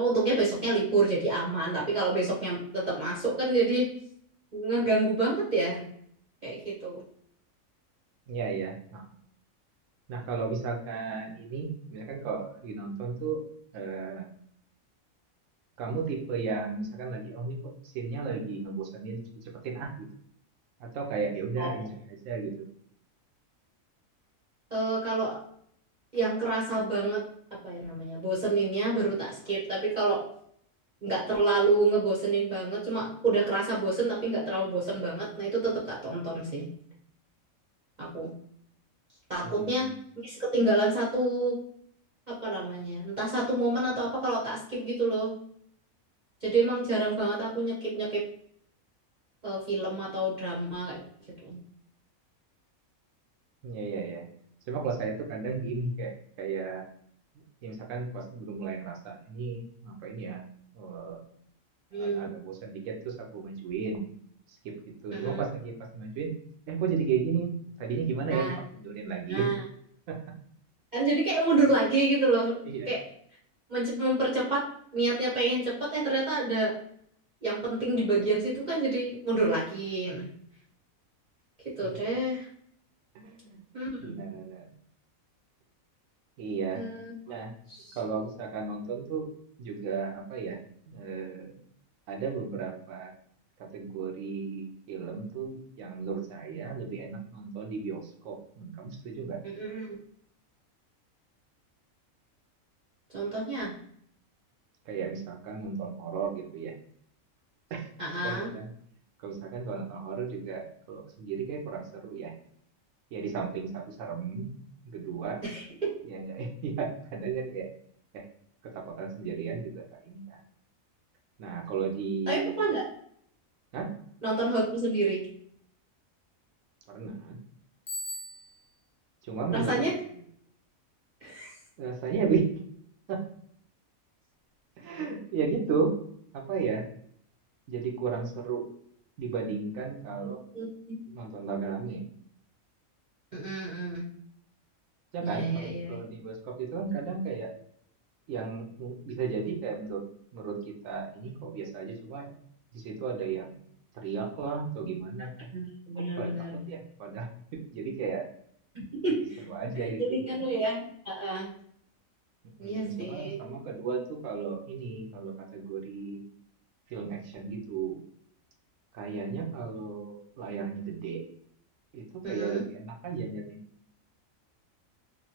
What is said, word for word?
Untungnya besoknya libur jadi aman, tapi kalau besoknya tetap masuk kan jadi ngeganggu banget ya, kayak gitu. Iya iya. Nah, nah, kalau misalkan ini, misalkan kalau lagi nonton tuh, eh, kamu tipe yang misalkan lagi oh ini kok scene-nya lagi ngebosenin, cepetin ah gitu, atau kayak ya udah Oh, enjoy aja gitu. eh, kalau yang kerasa banget apa ya namanya boseninnya baru tak skip, tapi kalau nggak terlalu ngebosenin banget, cuma udah kerasa bosen tapi nggak terlalu bosen banget, nah itu tetap tak tonton sih aku. Takutnya Hmm. miss ketinggalan satu apa namanya entah satu momen atau apa kalau tak skip gitu loh. Jadi emang jarang banget aku nyekip nyekip film atau drama kayak gitu. Iya iya iya. Cuma kalau saya tuh kadang gini kayak kayak ya misalkan pas belum mulai ngerasa ini apa ini ya, eh, ag- agak Hmm. bosan dikit terus aku majuin skip gitu. Cuma pas Mm-mm. lagi pas majuin, eh kok jadi kayak gini? Tadinya gimana ya? Nah, Oh, mundurin lagi. nah, kan jadi kayak mundur lagi gitu loh, Iya. kayak mence- mempercepat niatnya pengen cepet, yang ternyata ada yang penting di bagian situ kan jadi mundur lagi. Nah, gitu deh. Hmm. Benar-benar. Iya. Eh, Nah, kalau misalkan nonton tuh juga apa ya? eh, ada beberapa kategori film tuh yang menurut saya lebih enak nonton di bioskop. Hmm, kamu setuju nggak? mm-mm. Contohnya, Kayak misalkan nonton horor gitu ya. Kan ah, kadang kalau misalkan kalau nonton horor juga kalau sendiri kayak kurang seru ya. Ya di samping satu serem, kedua ya nggak ya kadang kan kayak eh ketakutan sendirian juga kayak ini kan. Nah kalau di tapi pernah nggak Hah? nonton horor sendiri? Pernah. Cuma memang Rasanya, rasanya lebih ya gitu apa ya jadi kurang seru dibandingkan kalau mm, nonton rame-rame. mm-mm. Ya kan Iya, iya, kalau iya. kalau di bioskop itu kan kadang kayak yang bisa jadi kayak menurut menurut kita ini kok biasa aja cuma di situ ada yang teriak lah atau gimana kok pada Benar-benar. takut ya pada jadi kayak lebih seru aja gitu. Jadi kan lo ya, ah, ah. Iya Mm, sama sih. sama kedua tuh kalau ini kalau kategori film action gitu kayaknya kalau layarnya gede itu kayak lebih Mm-mm. enak aja jadi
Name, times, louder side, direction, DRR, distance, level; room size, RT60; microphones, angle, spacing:
voice 1, 0.0-3.9 4.5-5.8 6.4-7.0 21.6-21.7 24.7-25.4 26.1-27.2 27.6-30.2 31.0-36.7 38.0-38.3 39.3-39.9 40.2-41.6 42.3-45.3 46.4-48.3 49.4-51.0 51.4-51.6 61.9-62.3 65.1-65.4 68.3-68.6 69.3-69.6 70.9-73.0 73.7-74.7 74.9-76.7 77.4-80.3 81.8-82.4 83.7-84.2 86.7-87.1 87.7-88.0 99.4-100.0 103.1-103.7 108.0-108.5 115.4-115.9 122.3-122.8 124.2-125.3 129.5-129.9 131.2-131.5 140.5-141.0 143.3-144.0 145.2-145.9 155.5-156.6 158.7-159.4 159.7-161.5 162.6-163.4 172.2-172.6, right 2 dB, 40° right, -6 dB, 0.8 m, -28 dB
voice 2, 8.3-9.1 10.1-13.4 13.7-14.2 15.8-19.2 19.6-20.1 20.8-22.5 39.4-39.9 53.6-54.2 54.7-56.1 56.4-56.8 57.6-60.4 60.7-61.2 61.9-64.1 64.6-64.7 65.0-66.3 66.7-67.5 67.8-69.5 70.1-70.2 72.7-72.9 81.8-82.0 83.1-83.6 84.0-84.7 86.4-86.8 87.3-87.5 88.0-89.3 89.6-90.6 90.9-91.5 92.1-93.1 93.6-99.4 104.9-106.7 107.7-107.9 108.2-108.7 109.2-112.3 113.1-114.5 114.9-115.4 116.0-117.7 118.1-118.2 118.6-120.4 121.4-122.5 123.7-123.9 126.9-127.4 129.2-129.8 131.8-132.5 133.1-133.2 134.8-135.9 136.3-136.8 137.7-138.6 139.2-140.4 141.1-142.0 145.1-147.5 148.3-150.0 150.3-150.6 150.8-152.3 152.7-153.6 153.9-155.3 156.0-157.3 157.7-158.3 159.5-160.5 162.6-166.2 166.9-168.0 168.9-171.2 171.9-173.6, right 5 dB, 75° right, 2 dB, 1.0 m, -34 dB
Bicycle bell, 127.9-128.8, equal, 40° left, 0.6 m, -38 dB
3.0 x 2.2 x 2.8 m, 0.65 s
omnidirectional pair, 1.4 m